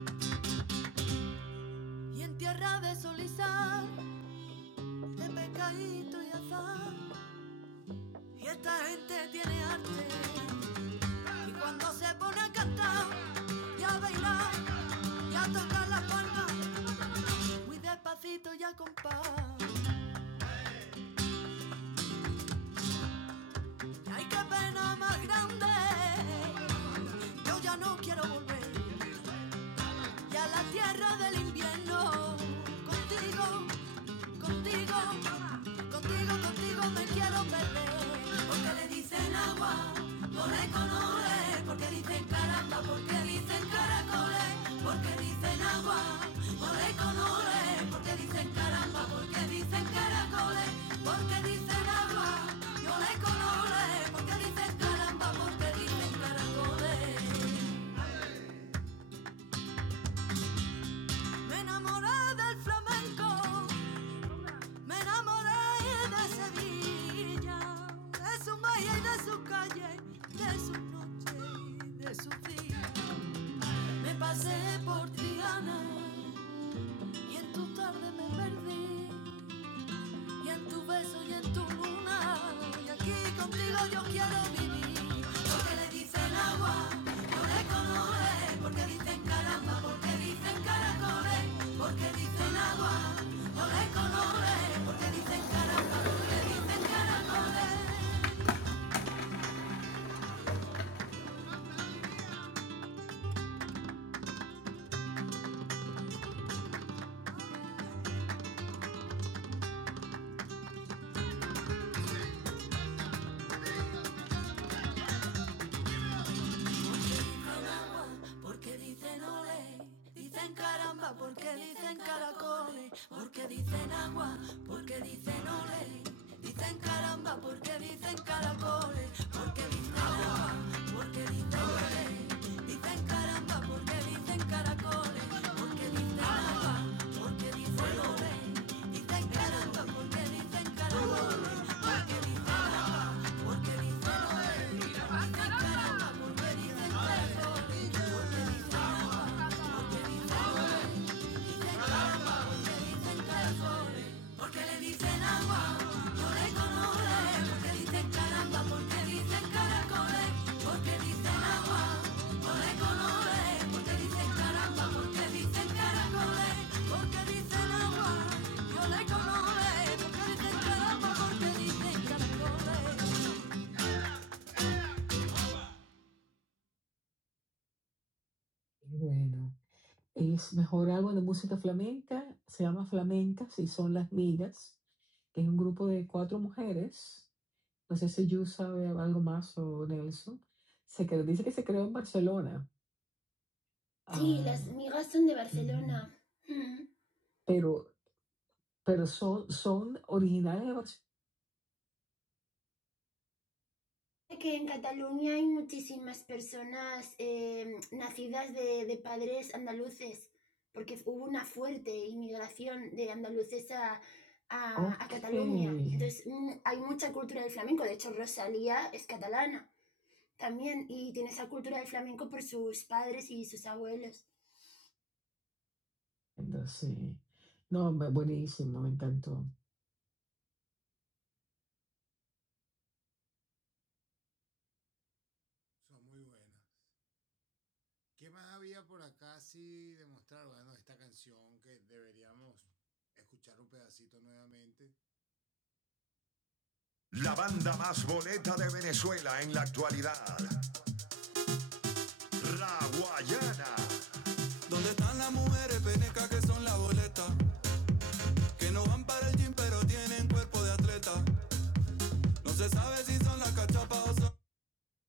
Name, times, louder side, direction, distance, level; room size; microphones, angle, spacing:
voice 1, 0.0-176.1 236.1-236.4 238.2-242.5 243.5-244.7 247.1-264.3, right 5 dB, 70° right, 0.5 m, -35 dB
sound 1, 87.0-102.2, left 4 dB, 50° left, 0.7 m, -41 dB
voice 2, 178.8-184.7 185.3-187.2 187.9-190.4 190.9-192.7 194.1-194.7 195.5-196.0 197.5-197.8 198.9-201.0 214.7-216.1 226.4-229.5, right 1 dB, 10° right, 0.4 m, -34 dB
voice 3, 194.1-196.1 196.5-196.9 204.3-210.2 210.7-219.6 220.4-224.2 224.6-224.8, left 1 dB, 30° left, 1.2 m, -37 dB
5.2 x 2.4 x 3.6 m
head